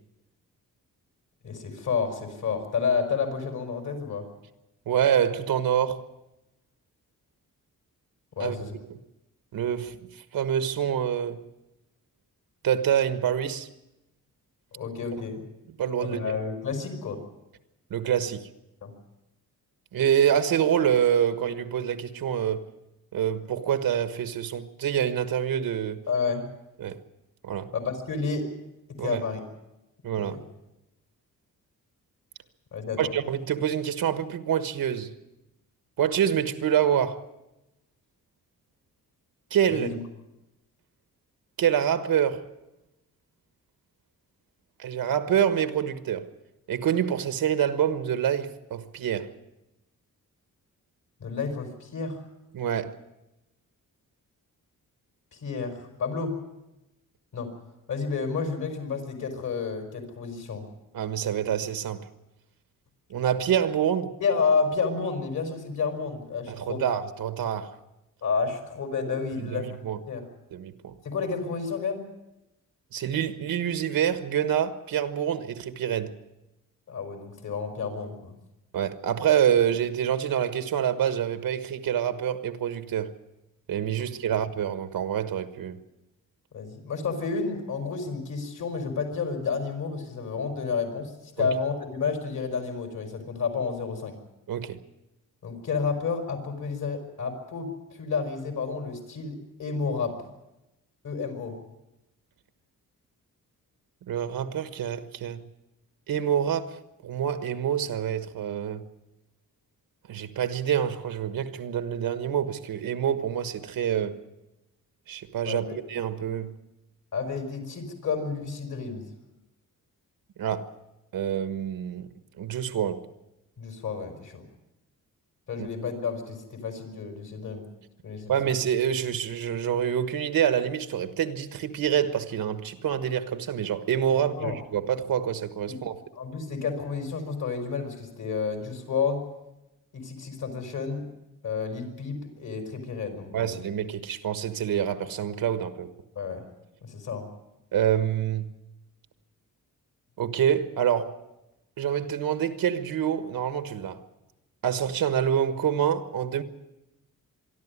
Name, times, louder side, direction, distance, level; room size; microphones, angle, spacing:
voice 1, 1.4-4.3 8.3-8.7 14.7-15.4 16.0-17.2 18.8-18.9 26.1-26.4 27.7-28.5 28.9-29.4 30.1-30.4 32.7-33.1 39.7-40.0 51.2-52.2 55.3-56.4 57.3-57.5 57.9-60.7 64.2-66.8 68.2-69.7 70.1-70.2 71.0-72.0 76.9-78.3 84.2-84.4 86.5-94.2 95.4-100.2 101.0-101.6 115.4-115.8 117.1-119.1 123.6-124.4 125.5-127.7 128.0-128.3 134.1-134.6 135.7-135.8 136.2-139.2 139.9-141.1 141.4-143.6 146.1-146.4 146.8-147.3, left 5 dB, 65° left, 4.8 m, -30 dB
voice 2, 4.9-6.0 8.4-8.5 8.9-9.0 9.5-11.4 12.6-13.7 15.8-16.2 17.9-18.4 19.9-22.6 23.1-26.0 26.8-27.0 27.4-27.7 29.0-29.2 30.0-30.4 33.0-35.1 36.0-37.2 39.5-39.9 41.6-42.5 44.8-46.3 46.7-49.3 52.5-53.0 60.9-62.1 63.1-64.2 66.5-67.7 69.4-70.0 70.5-70.9 72.9-76.2 78.7-83.1 83.7-85.8 91.4-91.5 94.5-94.8 104.1-105.4 106.1-108.8 110.1-114.2 115.1-116.5 120.4-120.7 121.1-122.1 122.4-123.0 125.6-125.7 128.3-136.0 143.3-145.9 147.7-148.5 150.2-151.2 151.8-154.0 154.6-156.4, right 9 dB, 85° right, 1.4 m, -26 dB
25.0 x 12.0 x 9.7 m
wide cardioid pair, 155°, 34 cm